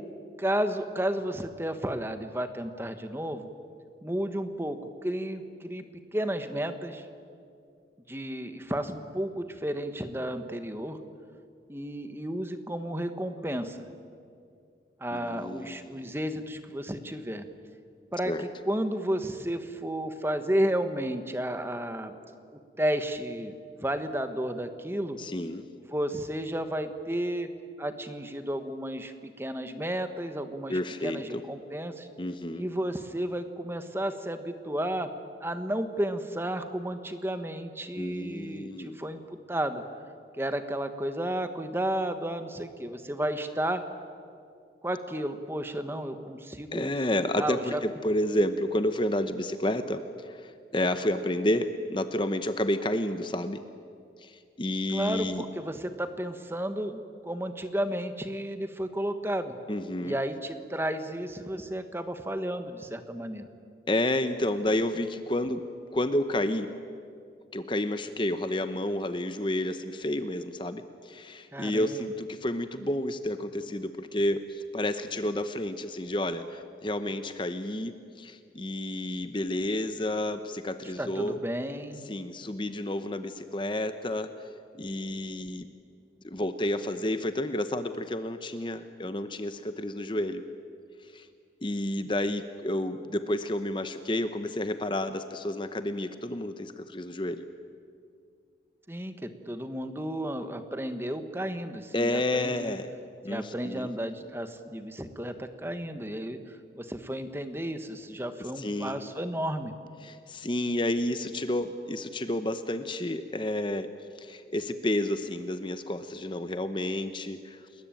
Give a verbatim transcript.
Caso caso você tenha falhado e vá tentar de novo, mude um pouco, crie crie pequenas metas de e faça um pouco diferente da anterior e e use como recompensa, ah, os os êxitos que você tiver, para que Certo. quando você for fazer realmente a a o teste validador daquilo, Sim, você já vai ter atingido algumas pequenas metas, algumas pequenas perfeito. recompensas, e Uhum. você vai começar a se habituar a não pensar como antigamente te Hum. foi imputado, que era aquela coisa: "Ah, cuidado, ah, não sei o quê". Você vai estar com aquilo: "Poxa, não, eu consigo É, ah, até eu já porque, por exemplo, quando eu fui andar de bicicleta, eh, fui aprender, naturalmente eu acabei caindo, sabe. Claro, E porque você está pensando como antigamente ele foi colocado. E uhum. aí te traz isso e você acaba falhando de certa maneira. É, então, daí eu vi que quando quando eu caí, que eu caí e machuquei, eu ralei a mão, ralei o joelho, assim, feio mesmo, sabe. E eu Caramba, sinto que foi muito bom isso ter acontecido, porque parece que tirou da frente, assim, de: "Olha, realmente caí e beleza, está tudo cicatrizou". bem. Sim, subi de novo na bicicleta e voltei a fazer, e foi tão engraçado porque eu não tinha eu não tinha cicatriz no joelho. E daí eu depois que eu me machuquei, eu comecei a reparar das pessoas na academia que todo mundo tem cicatriz no joelho. Sim, que todo mundo a aprendeu caindo, se aprende É. se aprende a Uhum. andar de as de bicicleta caindo, e aí você foi entender isso, isso já foi um Sim. passo enorme. Sim, e aí isso tirou isso tirou bastante, eh, esse peso, assim, das minhas costas, de não, realmente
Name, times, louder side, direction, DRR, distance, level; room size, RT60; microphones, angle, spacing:
voice 1, 0.4-3.5 4.0-5.8 6.1-7.1 8.1-11.0 11.7-13.9 15.0-17.4 18.1-22.1 22.8-23.5 23.8-25.2 25.9-27.5 27.8-32.1 32.6-35.1 35.4-39.2 39.5-39.8 40.4-43.8 44.8-46.9 47.4-47.8 54.9-59.5 60.0-63.5 71.5-72.1 81.0-82.1 98.9-102.7 103.3-109.7, right 1 dB, 15° right, 8 dB, 1.4 m, -32 dB
voice 2, 15.1-16.1 18.2-18.5 25.2-25.7 30.7-31.4 32.2-32.6 38.0-39.0 46.7-53.6 54.2-55.5 59.7-60.2 63.9-65.6 65.9-66.7 67.5-81.4 82.1-84.5 84.7-85.7 86.2-90.4 91.0-91.3 91.6-97.5 101.9-102.9 103.2-103.9 108.6-109.1 110.0-113.9 114.2-117.6, left 1 dB, 25° left, 10 dB, 0.9 m, -30 dB
30.0 x 21.0 x 9.1 m, 2.3 s
head